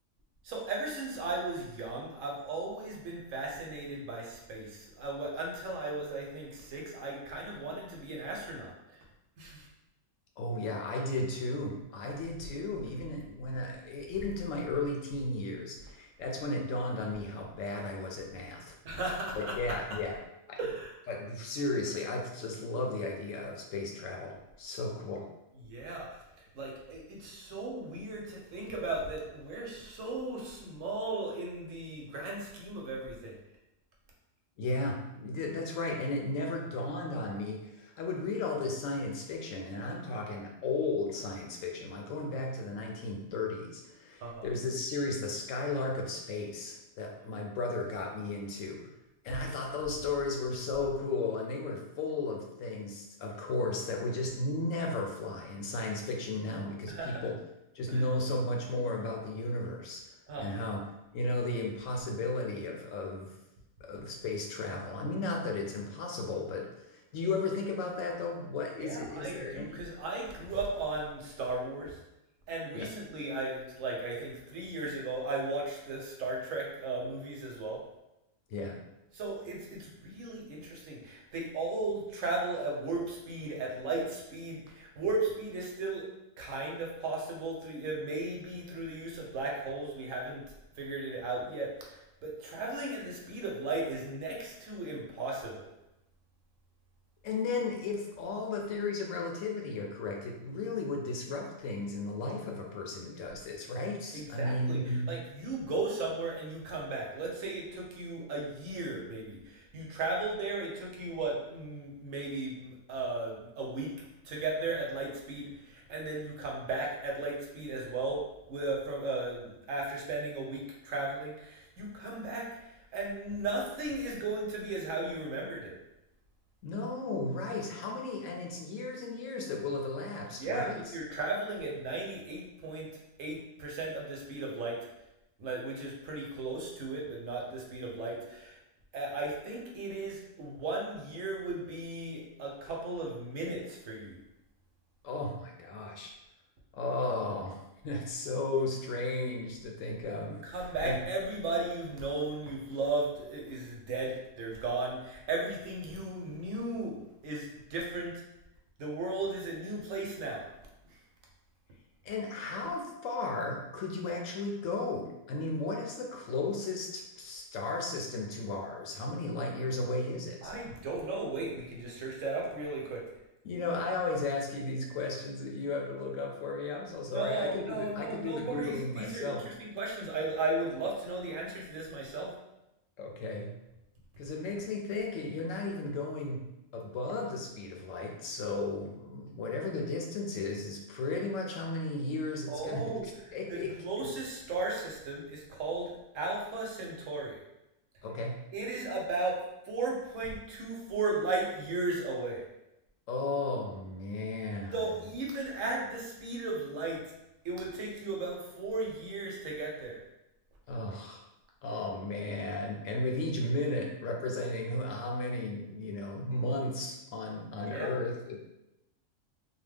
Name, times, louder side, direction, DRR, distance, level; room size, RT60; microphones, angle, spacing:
voice 1, 0.4-8.7 9.4-9.7 18.8-19.5 20.6-20.9 25.6-33.4 44.2-44.5 56.9-57.2 57.9-58.0 60.3-60.6 68.8-72.0 72.5-77.8 79.1-86.1 86.4-90.4 90.8-95.7 104.1-118.2 118.5-125.7 130.4-132.9 133.2-134.9 135.4-138.6 138.9-144.2 150.3-158.2 158.8-160.4 170.4-173.0 177.1-182.3 192.5-193.1 193.5-197.4 198.5-202.4 204.7-207.1 207.4-210.0 217.6-217.9, right 2 dB, 80° right, -1 dB, 1.1 m, -36 dB
voice 2, 10.4-18.7 19.4-20.2 20.5-20.6 21.1-25.3 34.6-48.9 49.2-57.4 57.7-60.8 61.1-63.3 63.8-69.8 72.7-72.9 78.5-78.8 97.2-105.1 126.6-131.0 145.0-146.1 146.7-150.4 150.8-151.0 162.0-170.5 173.4-179.5 183.0-183.5 184.2-186.4 186.7-194.1 198.0-198.4 203.1-204.9 210.7-211.2 211.6-218.4, left 3 dB, 80° left, 1 dB, 0.9 m, -34 dB
2.8 x 2.1 x 3.3 m, 0.90 s
omnidirectional pair, 1.4 m